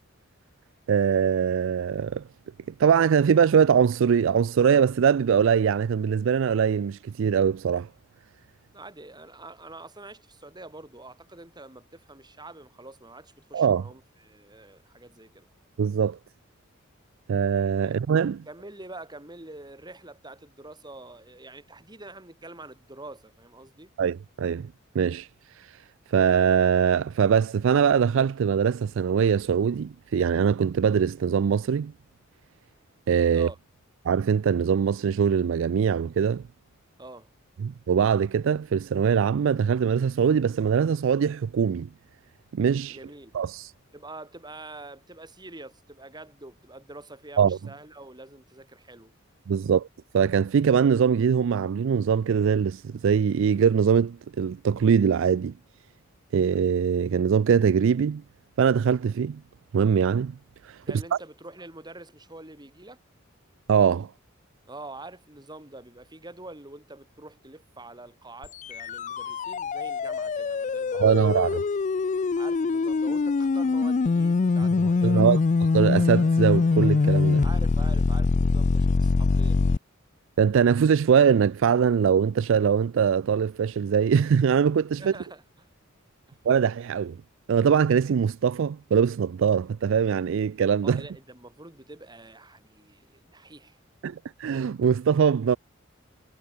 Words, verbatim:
آه، طبعا كان في بقى شوية عنصري عنصرية، بس ده بيبقى قليل يعني، كان بالنسبة لي أنا قليل مش كتير قوي بصراحة. عادي. انا انا اصلا عشت في السعوديه برضو، اعتقد انت لما بتفهم الشعب ما خلاص ما عادش بتخش اه معاهم في حاجات زي كده. بالظبط. آه المهم. كمل لي بقى، كمل لي الرحله بتاعت الدراسه، يعني تحديدا احنا بنتكلم عن الدراسه، فاهم قصدي؟ ايوه ايوه ماشي. ف... فبس فانا بقى دخلت مدرسة ثانوية سعودي، في يعني انا كنت بدرس نظام مصري. آه، اه. عارف انت النظام المصري شغل المجاميع وكده. اه. وبعد كده في الثانوية العامة دخلت مدرسة سعودي، بس مدرسة سعودي حكومي مش جميل. خاص. بتبقى بتبقى بتبقى سيريس، بتبقى جد، وبتبقى الدراسه فيها اه مش سهله ولازم تذاكر حلو. بالظبط. فكان في كمان نظام جديد هم عاملينه، نظام كده زي ال- زي ايه غير نظام الت- التقليدي العادي. إيه كان نظام كده تجريبي، فانا دخلت فيه. مهم يعني. ده اللي انت وبصراحة- بتروح للمدرس مش هو اللي بيجي لك؟ اه اه، عارف النظام ده بيبقى فيه جدول وانت بتروح تلف على القاعات للمدرسين زي الجامعه كده بدل ما الله ينور عليك. عارف النظام ده، وانت بتختار مواد ايه وساعات اللي هو معينه. تختار الاساتذه وكل الكلام ده. عارف عارف عارف النظام ده، شفت اصحابي اللي فيه. فانت نفوس شويه انك فعلا لو انت شا... لو انت طالب فاشل زي انا ما كنتش فاشل ولا دحيح قوي. انا طبعا كان اسمي مصطفى ولابس نظاره، فانت فاهم يعني ايه الكلام ده. اه لا، ده المفروض بتبقى يعني دحيح. مصطفى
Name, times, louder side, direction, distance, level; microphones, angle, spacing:
voice 1, 0.9-2.2 2.8-7.9 13.5-13.8 15.8-16.2 17.3-18.4 24.0-25.3 26.1-31.9 33.1-33.5 34.0-36.4 37.6-41.9 42.5-43.0 43.3-43.7 47.4-47.6 49.5-49.9 50.1-55.5 56.3-58.2 58.6-59.4 59.7-60.4 60.6-60.8 63.7-64.1 70.9-71.6 75.0-75.4 75.7-77.4 80.4-85.1 86.4-87.2 87.5-91.0 94.0-95.6, right 7 dB, 65° right, 0.4 m, -22 dB
voice 2, 8.7-15.5 17.8-17.9 18.5-23.9 33.3-33.6 37.0-37.3 42.9-43.4 43.9-49.1 60.8-63.0 64.7-71.5 72.4-75.3 77.4-79.8 85.0-85.7 86.3-86.4 90.8-93.8, right 2 dB, 20° right, 6.5 m, -45 dB
sound 1, 68.4-79.8, left 4 dB, 35° left, 0.4 m, -23 dB
head